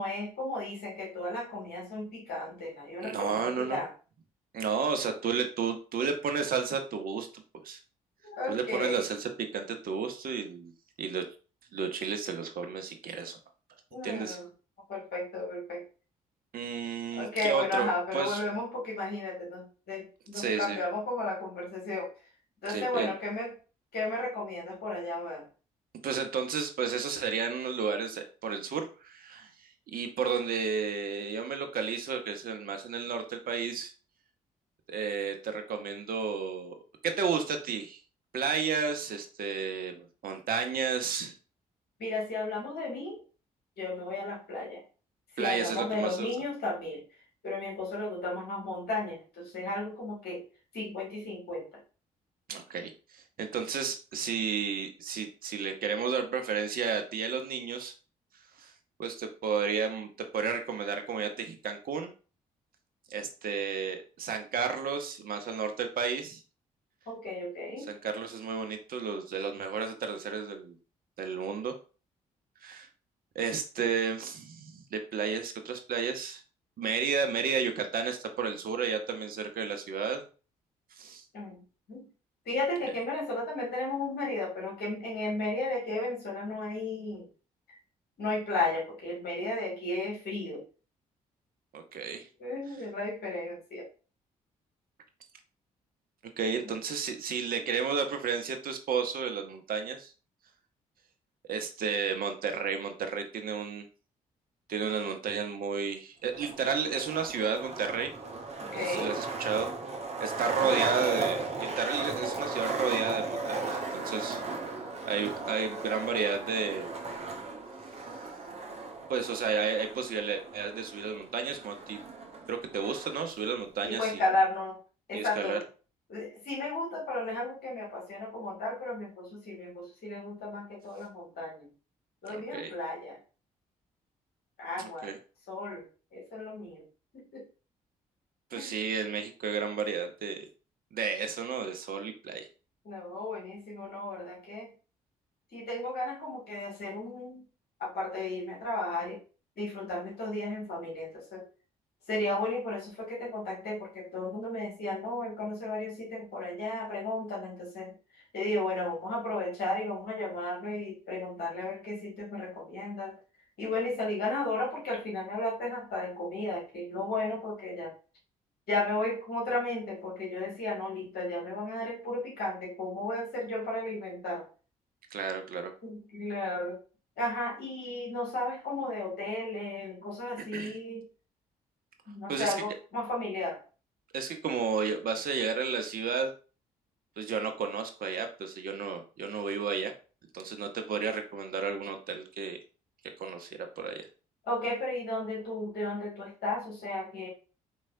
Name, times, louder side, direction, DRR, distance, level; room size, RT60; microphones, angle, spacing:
voice 1, 0.0-3.9 8.2-9.0 13.9-14.4 14.9-15.8 17.1-22.1 22.6-23.5 23.9-25.4 42.0-43.2 43.8-44.8 45.3-47.0 47.4-50.4 50.7-51.7 67.1-67.9 81.3-81.6 81.9-82.0 82.5-87.3 87.7-87.8 88.2-90.6 92.4-93.9 108.6-109.1 110.6-110.8 123.8-124.8 125.1-125.6 126.1-131.7 132.2-133.2 134.6-135.1 135.5-135.8 136.1-136.8 137.1-137.4 138.5-138.8 142.9-144.7 145.5-147.4 147.8-149.2 149.6-151.4 152.1-163.1 163.6-167.9 168.7-174.5 175.8-176.8 177.2-181.1 182.1-183.6 194.4-197.3, left 2 dB, 60° left, -3 dB, 2.1 m, -34 dB
voice 2, 3.0-3.8 4.5-7.8 8.5-10.7 11.0-11.2 11.7-13.4 14.0-14.4 16.5-17.9 18.1-18.4 20.3-20.8 22.7-23.1 26.0-29.5 29.9-33.9 34.9-36.7 37.0-38.0 38.3-41.3 45.4-46.3 52.5-57.9 58.6-58.7 59.0-62.1 63.1-66.4 67.9-70.8 71.2-71.7 72.6-72.9 73.3-76.4 76.8-80.2 81.0-81.2 91.7-92.3 96.4-100.1 101.5-103.9 104.7-108.1 108.7-109.7 110.2-114.4 115.1-116.9 119.1-122.0 122.5-124.2 125.1-125.6 132.3-132.7 134.8-135.2 138.5-140.5 140.9-142.5 175.1-175.7 180.5-180.8 182.3-182.5 184.1-186.3 187.2-189.9 190.3-192.6 193.2-194.1, right 6 dB, 50° right, 6 dB, 0.7 m, -32 dB
Skateboard, 106.3-123.3, right 3 dB, 35° right, 1.1 m, -36 dB
4.4 x 3.2 x 2.5 m, 0.35 s
hypercardioid pair, 45°, 19 cm